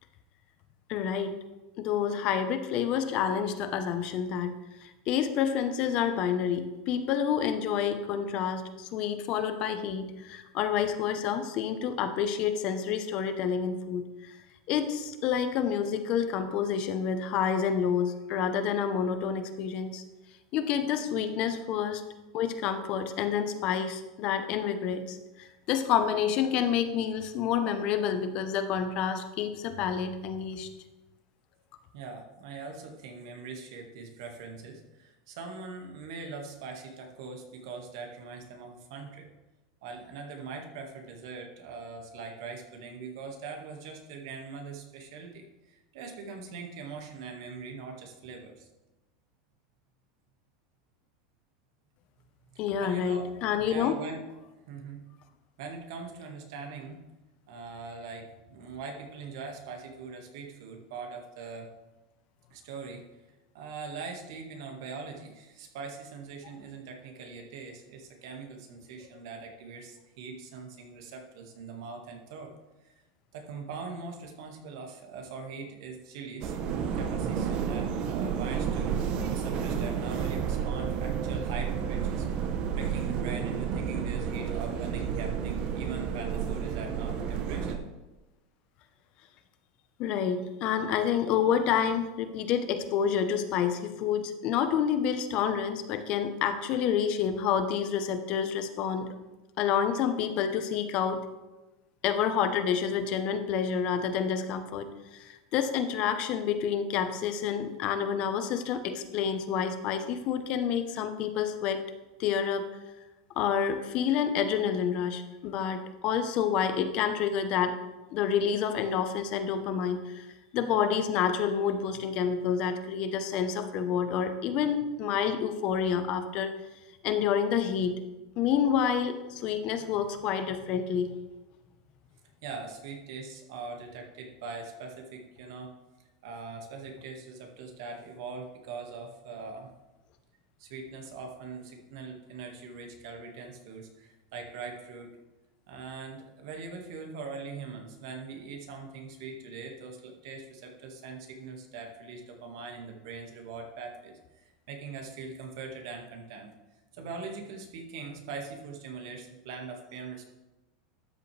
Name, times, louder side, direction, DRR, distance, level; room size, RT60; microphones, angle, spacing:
voice 1, 0.9-1.4 1.8-4.5 4.8-14.4 14.7-20.0 20.5-22.0 22.3-30.7 52.6-53.9 90.0-99.1 99.6-101.3 102.0-111.8 112.2-112.7 113.4-117.8 118.1-120.3 120.5-126.5 127.0-127.9 128.4-131.1, left 8 dB, 45° left, 9 dB, 1.0 m, -28 dB
voice 2, 31.9-39.3 39.8-48.7 52.5-53.3 53.7-54.2 54.7-55.0 55.6-57.0 57.5-61.7 62.5-63.1 63.5-72.5 72.8-72.9 73.3-76.6 76.9-87.8 132.4-135.7 136.2-139.7 140.6-145.1 145.7-156.5 156.9-160.3, right 4 dB, 70° right, 3 dB, 1.9 m, -42 dB
sound 1, 76.4-87.8, right 7 dB, 45° right, 1.0 m, -31 dB
12.5 x 7.6 x 3.4 m, 1.1 s
supercardioid pair, 135°, 2 cm